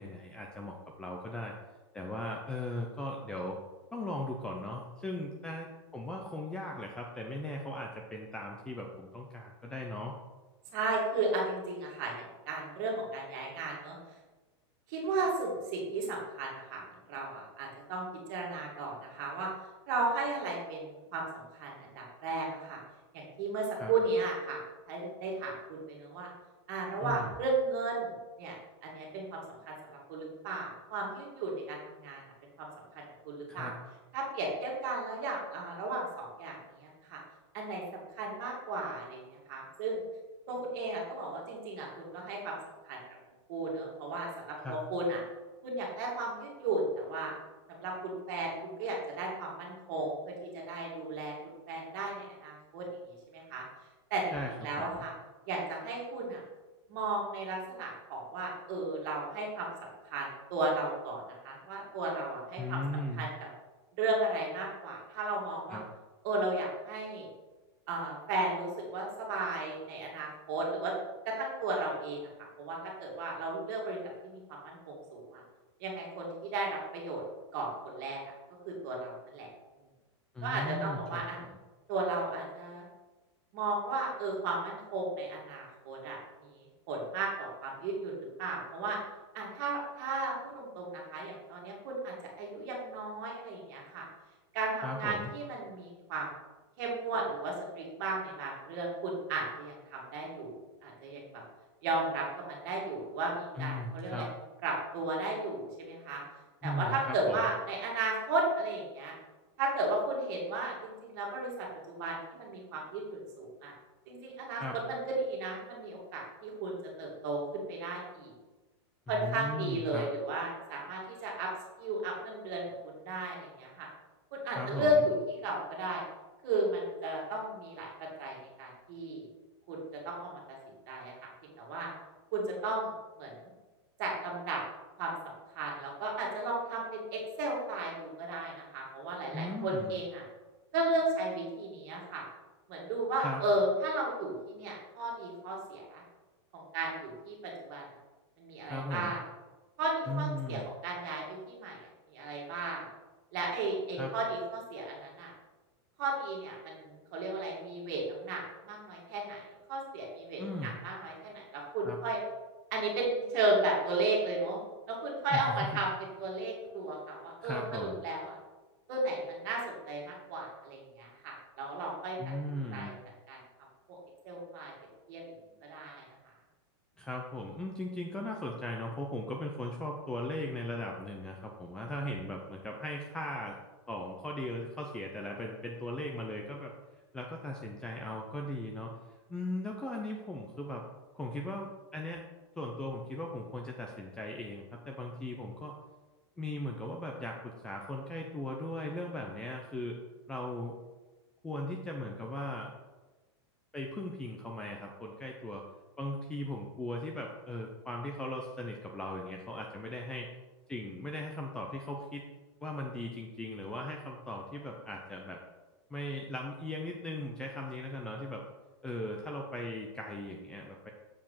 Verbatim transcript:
ยังไงอาจจะเหมาะกับเราก็ได้แต่ว่าเออก็เดี๋ยวต้องลองดูก่อนเนาะซึ่งอาผมว่าคงยากแหละครับแต่ไม่แน่เขาอาจจะเป็นตามที่แบบผมต้องการก็ได้เนาะใช่คือเอาจริงๆอะค่ะอย่างการเรื่องของการย้ายงานเนาะคิดว่าสิ่งสิ่งที่สำคัญน่ะค่ะเหมือนเราอะอาจจะต้องพิจารณาก่อนนะคะว่าเราให้อะไรเป็นความสำคัญอันดับแรกอะค่ะอย่างที่เมื่อสักครับครู่นี้อะค่ะได้ได้ถามคุณไปเนาะว่าอาระหว่างอืมเรื่องเงินเนี่ยอันเนี้ยเป็นความสำคัญสำหรับคุณหรือเปล่าความยืดหยุ่นในการทำงานน่ะเป็นความสำคัญกับคุณหรือเปล่าครับถ้าเปรียบเทียบกันแล้วอย่างอ่าระหว่างสองอย่างนี้อะค่ะอันไหนสำคัญมากกว่าอะไรอย่างเงี้ยค่ะซึ่ง ตัวคุณเองอะก็บอกว่าจริงๆอะคุณก็ให้ความสำคัญกับทั้งคู่เนอะเพราะว่าสำหรับตัวครับคุณน่ะคุณอยากได้ความยืดหยุ่นแต่ว่าสำหรับคุณแฟนคุณก็อยากจะได้ความมั่นคงเพื่อที่จะได้ดูแลคุณแฟนได้ในอนาคตอย่างงี้ใช่ไหมคะแต่จใช่ริงๆครับผมแล้วอะค่ะอยากจะให้คุณน่ะมองในลักษณะของว่าเออเราให้ความสำคัญตัวเราก่อนนะคะว่าตัวเราอะให้อืความมสำคัญกับเรื่องอะไรมากกว่าถ้าเรามองว่าครับเออเราอยากให้ อ่าแฟนรู้สึกว่าสบายในอนาคตหรือว่ากระทั่งตัวเราเองอะค่ะเพราะว่าถ้าเกิดว่าเราเลือกบริษัทที่มีความมั่นคงสูงอะยังไงคนที่ได้รับประโยชน์ก่อนคนแรกอะก็คือตัวเรานั่นแหละอืมอืก็อาจจะต้อมงบอกว่าอะครับผมตัวเราอาจจะมองว่าเออความมั่นคงในอนาคตอะมีผลมากกว่าความยืดหยุ่นหรือเปล่าเพราะว่าอะถ้าถ้าพูดตรงๆนะคะอย่างตอนเนี้ยคุณอาจจะอายุยังน้อยอะไรอย่างเงี้ยค่ะ การครับผทำงานมที่มันมีความเข้มงวดหรือว่า strict บ้างในบางเรื่องคุณอาจจะยังทำได้อยู่อาจจะยังแบบยอมรับกับมันได้อยู่ว่ามีอืมการเขาเรียครับกว่าไรปรับตัวได้อยู่ใช่ไหมคะแต่อืมว่าถ้าครับผมเกิดว่าในอนาคตอะไรอย่างเงี้ยถ้าเกิดว่าคุณเห็นว่าจริงๆแล้วบริษัทปัจจุบันที่มันมีความยืดหยุ่นสูงอะจริงๆอนาครับคตมันก็ดีนะมันมีโอกาสที่คุณจะเติบโตขึ้นไปได้อีก อืค่อนข้างดีมเลยครับหรือว่าสามารถที่จะ up skill up เงินเดือนของคุณได้อะไรอย่างเงี้ยค่ะคุณอาครับผมจจะเลือกอยู่ที่เก่าก็ได้คือมันจะต้องมีหลายปัจจัยในการที่คุณจะต้องเอามาตัดสินใจอะค่ะเพียงแต่ว่าคุณจะต้องเหมือนจัดลำดับความสำคัญแล้วก็อาจจะลองทำเป็น Excel ไฟล์ดูก็ได้นะคะเพราะว่าหอืลายๆคนมเองอะก็เลือกใช้วิธีนี้อะค่ะเหมือนดูว่าครับเออถ้าเราอยู่ที่เนี่ยข้อดีข้อเสียของการอยู่ที่ปัจจุบัน มันมีอะไรครับผมบ้างข้อดีอืข้อเสีมยของการย้ายไปที่ใหม่อะมีอะไรบ้างและไอ้ไอ้ครับข้อดีข้อเสียอันนั้นน่ะข้อดีเนี่ยมันเขาเรียกว่าอะไรมีเวตน้ำหนักมากน้อยแค่ไหนข้อเสียมีเวตอืมน้ำหนักมากน้อยแค่ไหนแล้วคุณครับค่อยอันนี้เป็นเชิงแบบตัวเลขเลยเนาะแล้วคุณค่อยเอามาทำเป็นตัวเลขดูอะค่ะว่าเออสครับผมรุปแล้วอะตัวไหนมันน่าสนใจมากกว่าอะไรอย่างเงี้ยค่ะแล้วเราค่อยอืตัดสินใจม จากการทำพวก Excel ไฟล์เปรียบเทียบอย่างงี้ก็ได้นะคะ ครับผมอืมจริงๆก็น่าสนใจเนาะเพราะผมก็เป็นคนชอบตัวเลขในระดับหนึ่งอะครับผมว่าถ้าเห็นแบบเหมือนกับให้ค่าของข้อดีข้อเสียแต่ละเป็นเป็นตัวเลขมาเลยก็แบบเราก็ตัดสินใจเอาก็ดีเนาะอืมแล้วก็อันนี้ผมคือแบบผมคิดว่าอันเนี้ยส่วนตัวผมคิดว่าผมควรจะตัดสินใจเองครับแต่บางทีผมก็มีเหมือนกับว่าแบบอยากปรึกษาคนใกล้ตัวด้วยเรื่องแบบเนี้ยคือเราควรที่จะเหมือนกับว่าไปพึ่งพิงเขาไหมอะครับคนใกล้ตัว บางทีผมกลัวที่แบบเอ่อความที่เขาเราสนิทกับเราอย่างเงี้ยเขาอาจจะไม่ได้ให้สิ่งไม่ได้ให้คำตอบที่เขาคิดว่ามันดีจริงๆหรือว่าให้คำตอบที่แบบอาจจะแบบไม่ลำเอียงนิดหนึ่งผมใช้คำนี้แล้วกันเนาะที่แบบเอ่อถ้าเราไปไกลอย่างเงี้ยแบบไป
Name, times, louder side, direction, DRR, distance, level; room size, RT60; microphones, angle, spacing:
voice 1, 0.0-1.5 1.9-3.6 3.9-10.1 23.8-23.9 27.0-27.3 33.5-33.7 44.6-44.8 54.3-55.0 62.6-63.3 65.7-65.9 80.3-81.6 94.8-95.3 103.6-104.3 106.6-107.4 114.5-114.8 119.1-120.1 124.5-125.0 139.3-140.0 143.2-143.4 148.6-149.1 150.1-150.7 154.0-154.1 160.4-160.8 161.8-162.0 165.3-165.4 167.4-168.0 172.2-173.0 177.0-183.5 183.9-186.7 187.1-188.9 189.3-190.8 191.1-192.2 192.6-195.7 196.4-200.0 200.3-200.8 201.4-202.7 203.7-205.6 206.0-210.3 210.7-212.2 212.6-215.4 215.9-218.4 218.8-220.9, left 1 dB, 5° left, 1 dB, 0.5 m, -38 dB
voice 2, 10.7-14.0 14.9-16.8 17.1-19.5 19.9-22.8 23.1-24.6 24.9-26.3 26.7-28.5 28.8-32.2 32.6-32.7 32.9-33.7 34.1-37.2 37.5-40.0 40.5-42.6 42.9-43.0 43.5-45.2 45.6-47.3 47.7-52.9 53.3-53.6 54.1-55.1 55.5-56.4 56.9-62.8 63.2-63.3 64.0-65.8 66.2-67.3 67.9-70.9 71.3-72.3 72.6-75.4 75.8-77.2 77.5-78.2 78.6-79.5 80.4-81.4 81.9-82.9 83.5-89.0 89.3-94.1 94.5-96.3 96.8-100.5 100.8-101.4 101.8-104.3 104.6-106.2 106.6-109.1 109.6-113.7 114.1-118.3 119.1-121.5 121.8-123.9 124.3-126.0 126.4-129.3 129.7-130.4 130.9-131.1 131.4-131.9 132.3-132.9 133.2-133.5 134.0-134.6 135.0-135.2 135.5-140.2 140.7-142.2 142.7-146.0 146.5-147.8 148.4-149.2 149.8-152.8 153.3-155.3 156.0-159.4 159.7-162.2 162.7-164.6 164.9-165.9 166.2-168.4 168.9-172.2 172.7-172.9 173.3-173.4 173.9-174.0 174.2-174.7 175.1-175.2 175.7-176.0, right 2 dB, 40° right, -2 dB, 2.4 m, -35 dB
7.4 x 4.7 x 5.6 m, 1.2 s
supercardioid pair, 165°, 15 cm